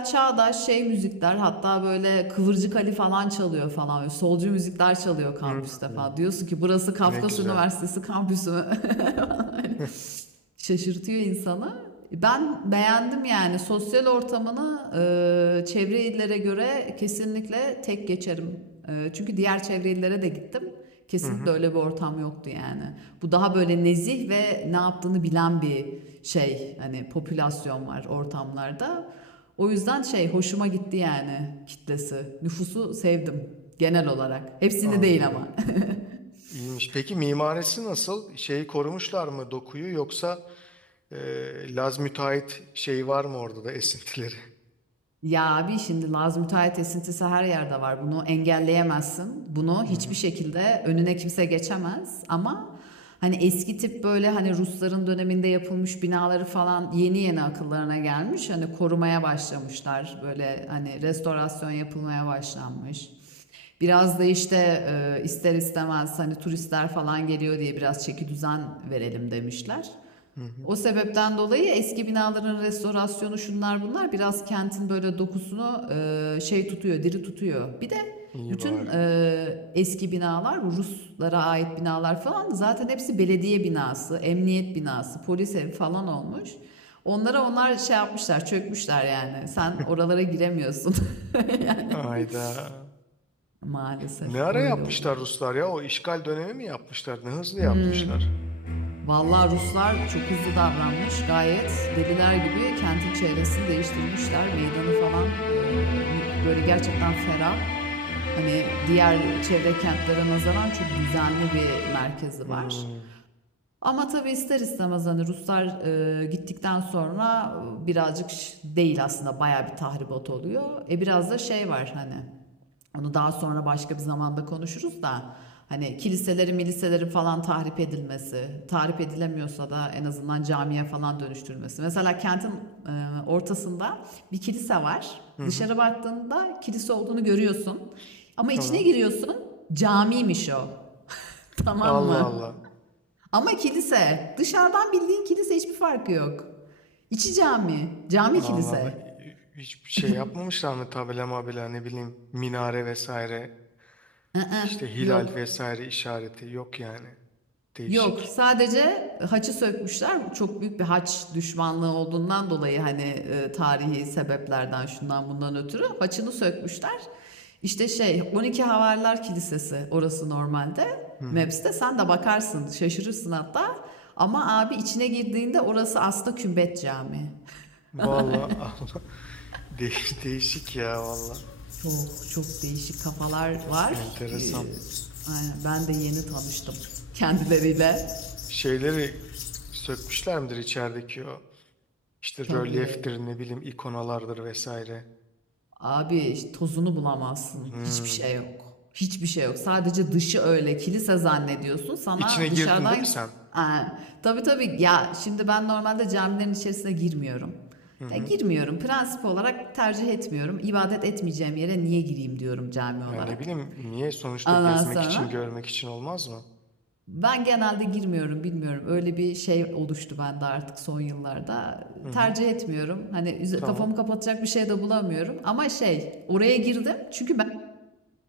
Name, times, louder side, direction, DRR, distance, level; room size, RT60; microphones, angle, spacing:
voice 1, 0.0-10.2 10.6-18.6 18.8-20.7 21.1-22.9 23.2-25.9 26.2-29.3 29.6-33.5 33.8-36.0 36.5-36.7 45.2-63.1 63.5-69.9 70.6-78.1 78.6-92.5 93.6-94.9 97.6-98.1 99.0-107.6 108.4-112.8 113.8-122.3 122.9-134.0 134.3-139.4 139.7-140.7 141.1-142.3 143.3-146.4 147.1-148.9 150.0-150.2 154.3-154.7 155.0-155.2 157.9-171.0 171.3-173.8 174.2-177.7 178.0-178.4 181.8-184.8 185.3-186.8 187.1-188.1 192.5-193.0 195.8-198.7 199.0-203.1 203.5-207.5 208.1-213.4 214.5-215.3 217.1-227.4, right 3 dB, 85° right, 8 dB, 1.8 m, -25 dB
voice 2, 5.4-6.1 7.1-7.6 9.8-9.9 21.2-21.5 34.8-35.4 36.5-40.8 41.1-44.5 49.9-50.2 70.4-70.7 78.3-79.0 91.9-92.9 94.2-98.3 112.4-113.1 135.4-135.7 138.0-138.1 138.6-138.9 141.8-142.5 148.3-148.9 149.2-153.5 154.6-157.1 157.7-158.1 171.2-171.6 177.9-181.4 183.9-184.7 188.5-189.2 189.7-191.4 192.2-195.0 197.5-198.3 202.2-203.3 208.0-208.3 213.1-216.4 222.0-222.4 223.6-223.9, left 1 dB, 5° left, 11 dB, 0.9 m, -31 dB
sound 1, 97.6-112.0, left 1 dB, 40° left, 2.5 m, -28 dB
New Hummingbird Bully Raspy Song, 178.0-190.3, left 8 dB, 60° left, 1.0 m, -39 dB
20.5 x 20.0 x 7.7 m, 0.98 s
head